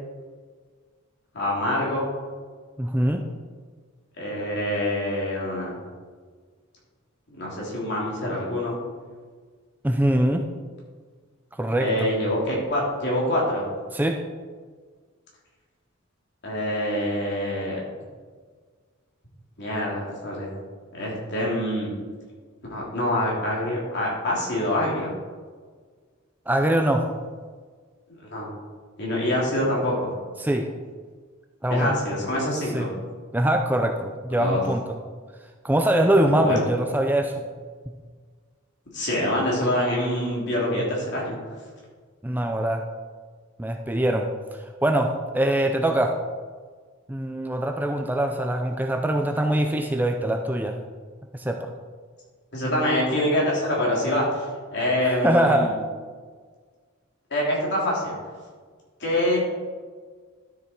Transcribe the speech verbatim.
amargo, Ujú. eh, no sé si un mamífero alguno. Ujú. Correcto. Eh, ¿llevo qué? Cua- llevo cuatro. Sí. Eh, mierda, sole. Este, mm, no, no, a- agrio, a- ácido, agrio. Agrio no. No. Y no, y ácido tampoco. Sí. Está Es bueno. ácido, son esos cinco. Sí. Ajá, correcto. Llevas un Oh, punto. ¿Cómo sabías lo de umami? Yo bueno. no sabía eso. Sí, además de eso lo dan en biología de tercer año. No, ahora me despidieron. Bueno, eh, te toca. Mm, otra pregunta, lánzala. Aunque esas preguntas están muy difíciles, ¿viste? Las tuyas. Que sepa. Eso también es química de tercero, pero sí va. Em, eh, esto está fácil. ¿Qué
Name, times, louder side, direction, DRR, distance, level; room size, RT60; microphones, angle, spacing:
voice 1, 1.3-2.1 4.2-5.8 7.4-8.8 11.8-13.7 16.4-17.8 19.6-20.5 20.9-21.9 22.7-25.1 28.3-28.5 29.0-30.1 31.7-32.9 34.3-34.6 36.2-36.6 38.9-41.4 52.5-54.2 54.7-55.7 57.3-58.1 59.0-59.4, left 1 dB, 55° left, -4 dB, 3.2 m, -25 dB
voice 2, 2.8-3.2 9.8-10.4 11.6-11.9 13.9-14.2 26.5-27.0 30.4-30.7 31.6-32.0 32.7-32.9 33.3-34.8 35.6-37.4 42.2-42.8 43.6-44.3 44.8-46.1 47.1-50.8 51.3-51.7 55.2-55.7, right 1 dB, 10° right, 4 dB, 0.5 m, -23 dB
12.0 x 7.0 x 4.5 m, 1.6 s
head